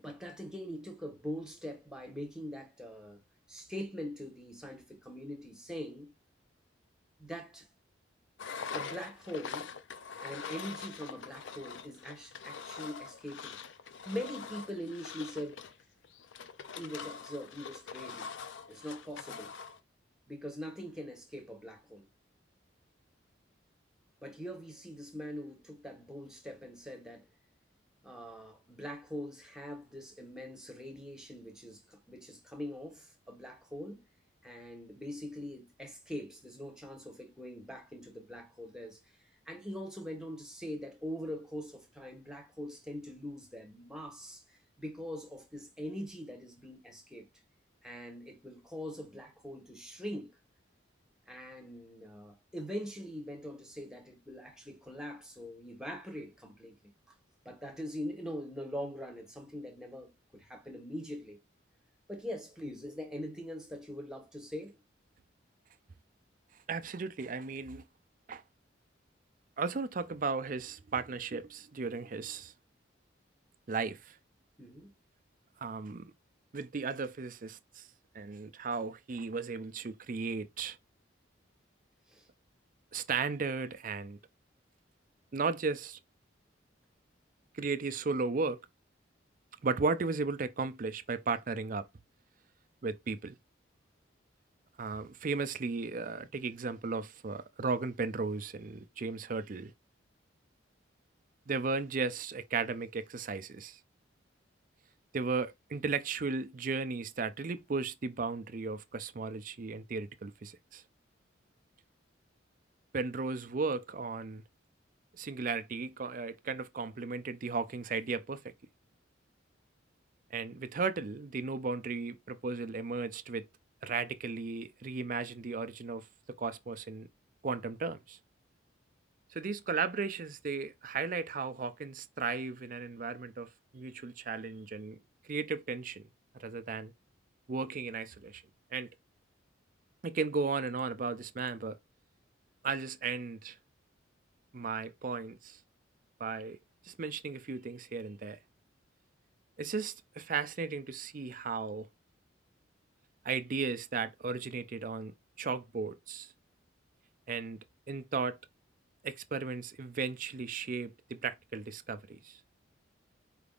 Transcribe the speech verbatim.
But that again, he took a bold step by making that uh, statement to the scientific community, saying that a black hole and energy from a black hole is act- actually escaping. Many people initially said he was observed, he was crazy. It's not possible because nothing can escape a black hole. But here we see this man who took that bold step and said that uh, black holes have this immense radiation which is which is coming off a black hole, and basically it escapes. There's no chance of it going back into the black hole. There's and he also went on to say that over a course of time, black holes tend to lose their mass because of this energy that is being escaped, and it will cause a black hole to shrink. And uh, eventually he went on to say that it will actually collapse or evaporate completely. But that is, you know, in the long run, it's something that never could happen immediately. But yes, please, is there anything else that you would love to say? Absolutely. I mean, I also want to talk about his partnerships during his life, Hmm. um, with the other physicists, and how he was able to create standard and not just create his solo work, but what he was able to accomplish by partnering up with people. Um, famously, uh, take example of uh, Rogan Penrose and James Hurtle. They weren't just academic exercises; they were intellectual journeys that really pushed the boundary of cosmology and theoretical physics. Penrose's work on singularity co- uh, it kind of complemented the Hawking's idea perfectly. And with Hurtle, the no boundary proposal emerged with radically reimagined the origin of the cosmos in quantum terms. So these collaborations they highlight how Hawkins thrive in an environment of mutual challenge and creative tension rather than working in isolation. And I can go on and on about this man, but I'll just end my points by just mentioning a few things here and there. It's just fascinating to see how ideas that originated on chalkboards and in thought experiments eventually shaped the practical discoveries.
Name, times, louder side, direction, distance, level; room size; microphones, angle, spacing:
voice 1, 0.0-3.2 3.5-6.1 7.2-7.7 8.7-9.7 10.2-13.6 14.0-15.7 16.8-18.3 18.7-19.5 20.3-22.0 24.2-27.2 28.0-34.0 34.4-39.0 39.5-47.3 47.8-50.3 51.3-56.9 57.4-61.4 62.1-64.8 74.6-74.9 82.1-82.3, equal, 5° right, 1.2 m, -43 dB
Engine, 8.4-19.8, left 6 dB, 75° left, 0.5 m, -44 dB
voice 2, 66.7-67.8 68.3-68.4 69.6-72.5 73.7-74.2 75.6-76.1 76.5-77.9 78.1-80.8 82.9-84.2 85.3-86.0 87.5-88.6 89.6-91.9 92.8-93.4 94.8-99.7 101.5-103.8 105.1-110.8 112.9-114.4 115.1-118.4 120.3-123.5 123.8-126.1 126.4-127.1 127.4-128.2 129.3-135.0 135.2-136.0 136.4-136.9 137.5-138.4 138.7-138.9 140.0-141.8 142.6-143.6 144.5-145.6 146.2-146.6 146.8-148.4 149.6-151.9 153.2-155.1 155.4-156.3 157.3-157.6 157.9-158.4 159.0-162.4, right 4 dB, 45° right, 0.4 m, -35 dB
4.8 x 3.4 x 2.4 m
head